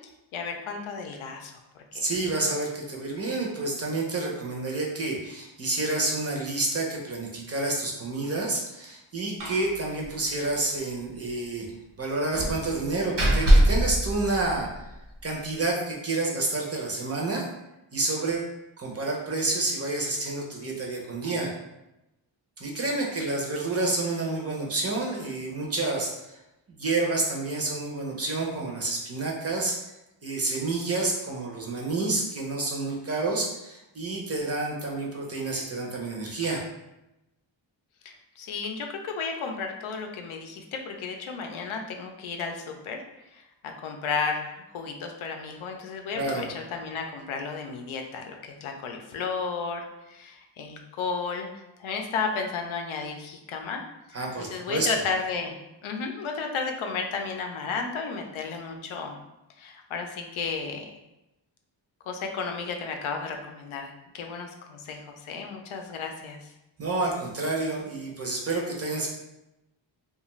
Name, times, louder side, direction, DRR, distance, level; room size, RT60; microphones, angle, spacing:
voice 1, 0.3-2.3 38.0-43.0 43.3-43.4 43.8-53.8 54.4-59.2 59.6-60.9 62.1-66.5, left 5 dB, 85° left, 3 dB, 0.6 m, -33 dB
voice 2, 1.9-11.7 12.0-14.9 15.2-17.5 17.9-18.5 18.8-21.5 22.6-26.4 26.7-29.8 30.2-36.6 46.1-46.5 54.1-54.9 66.8-69.1, right 2 dB, 30° right, -2 dB, 0.6 m, -29 dB
Slam, 9.4-9.7 10.0-10.1 10.4-10.6 12.3-14.9, right 1 dB, 60° right, 0.8 m, -23 dB
2.4 x 2.3 x 3.0 m, 0.93 s
wide cardioid pair, 110°, 48 cm